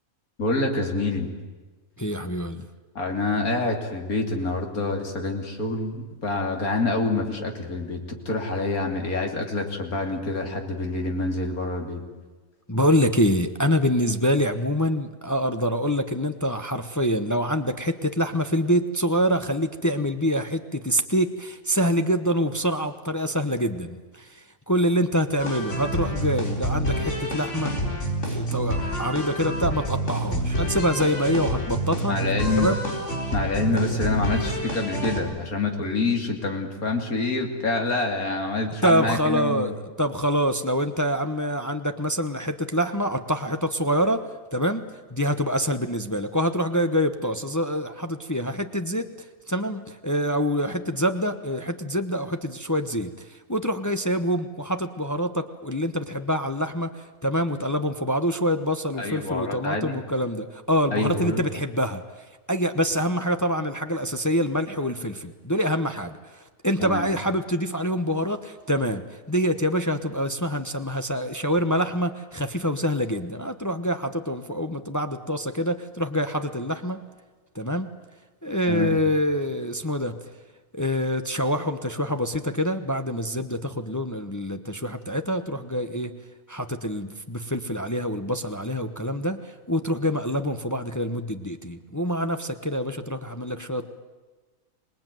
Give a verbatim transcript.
بقول لك يا زميلي، ايه يا حبيبي قلبي. انا قاعد في البيت النهارده لسه جاي من الشغل، بقى جعان قوي، مفيش اكل في البيت. تقترح عليا اعمل ايه؟ عايز اكله تشبعني كده لحد بالليل لما انزل بره البيت. بقول لك ايه، انا بالنسبه لي عموما اقدر اقول لك ان انت حرفيا لو عندك حته لحمه في البيت صغيره خليك تعمل بيها حته ستيك. سهل جدا وبسرعه وبطريقه سهله جدا. كل اللي انت هتعمله هتروح جاي لو عندك حته لحمه عريضه كده بتاع ما تقطعهاش، هتسيبها زي ما هي وهتبططها. مع العلم تمام. مع العلم بس إن انا ما عملتش ستيك قبل كده، عشان ما تقوليش انت ما بتفهمش ايه بتاع. لا يعني ما عملتش، هعمل طب معاك كده. خلاص طب خلاص لو انت يا عم عندك مثلا حته لحمه قطعها حتت صغيره، تمام. دي هتبقى اسهل بالنسبه لك، وهتروح جاي جايب طاسه ز- حاطط فيها حته زيت، تمام. اه، او حته زبده، اه، حته زبده او حته شويه زيت، وتروح جاي سايبهم وحاطط بهاراتك اللي انت بتحبها على اللحمه، تمام. وتقلبهم في بعض وشويه بصل اي وفلفل بهارات وطماطم عادي. والكلام ده، اه اي البهارات اللي انت بهارات. بتحبها. اي بس اهم حاجه طبعا الحاجه الاساسيه الملح والفلفل، دول اهم حاجه. انت بقى اي تمام. حابب تضيف عليهم بهارات، تمام. ديت يا باشا هتبقى اسمها نسميها سا- شاورما لحمه خفيفه وسهله جدا. هتروح جاي حاططهم فوق بعد الطاسه كده، تروح جاي حاطط اللحمه، تمام. تمام. إيه اسمه ده؟ إيه، تشوحهم تشويحه بسيطه كده. بعد ما الزبده تاخد لون التشويحه بتاعتها، تروح جاي ايه، حاطط الفلفل عليها والبصل عليها والكلام ده، وتروح جاي مقلبهم في بعض كده لمده دقيقتين. ومع نفسك كده يا باشا تروح عامل لك شويه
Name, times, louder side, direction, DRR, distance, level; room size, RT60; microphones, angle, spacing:
voice 1, 0.4-1.3 2.9-12.0 32.1-32.7 33.3-39.7 59.0-60.0 60.9-61.4 66.8-67.1 78.7-79.0, left 3 dB, 85° left, 3 dB, 3.3 m, -27 dB
voice 2, 2.0-2.7 12.7-27.8 28.2-32.2 32.5-32.8 33.8-34.0 38.8-44.2 44.5-49.1 49.5-62.0 62.5-77.0 77.5-77.9 78.4-80.2 80.7-86.1 86.5-94.0, equal, 15° left, 8 dB, 0.9 m, -26 dB
sound 1, 25.4-35.2, right 1 dB, 55° left, 4.6 m, -28 dB
26.5 x 19.5 x 9.2 m, 1.3 s
omnidirectional pair, 1.5 m